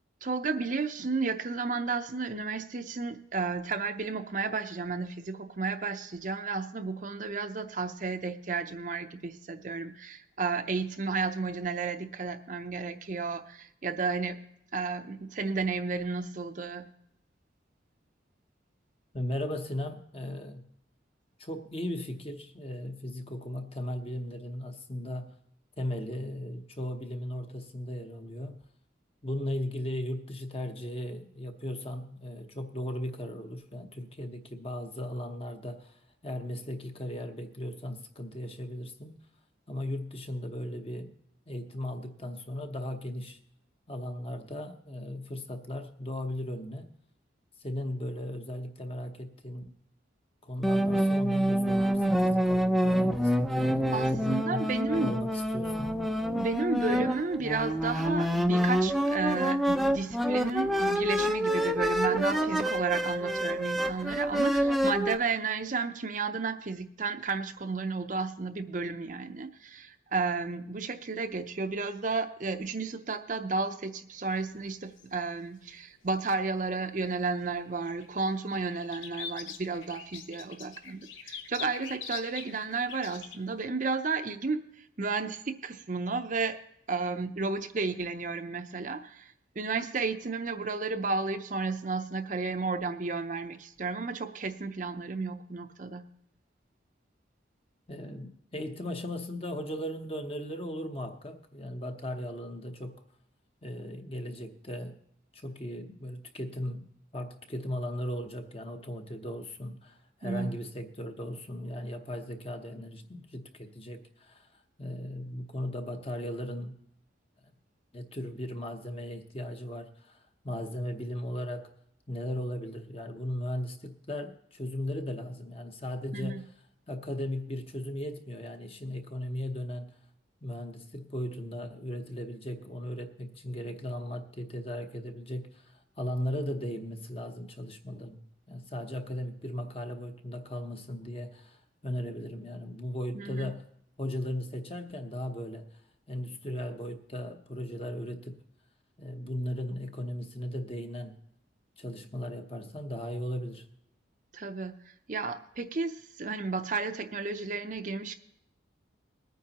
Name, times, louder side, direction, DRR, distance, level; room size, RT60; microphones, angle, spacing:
voice 1, 0.2-14.4 14.7-16.8 53.9-55.1 56.4-86.6 86.9-96.0 110.2-110.5 126.1-126.4 143.1-143.5 154.3-154.8 155.1-158.2, right 4 dB, 40° right, 7 dB, 0.6 m, -32 dB
voice 2, 19.1-20.6 21.4-25.4 25.8-28.6 29.2-39.2 39.7-41.1 41.5-43.4 43.9-46.9 47.6-49.6 50.4-54.7 55.0-56.0 97.9-103.0 103.6-105.0 105.3-106.9 107.1-114.5 114.8-116.8 117.9-120.2 120.4-121.7 122.1-126.5 126.9-130.0 130.4-143.7 144.0-145.7 146.1-148.4 149.0-151.2 151.8-153.7, left 1 dB, 30° left, 5 dB, 0.9 m, -37 dB
sound 1, 50.6-65.2, equal, ahead, 0.4 m, -27 dB
sound 2, 74.1-76.7 77.1-83.5, left 6 dB, 80° left, 0.8 m, -44 dB
21.5 x 9.3 x 2.9 m, 0.73 s
head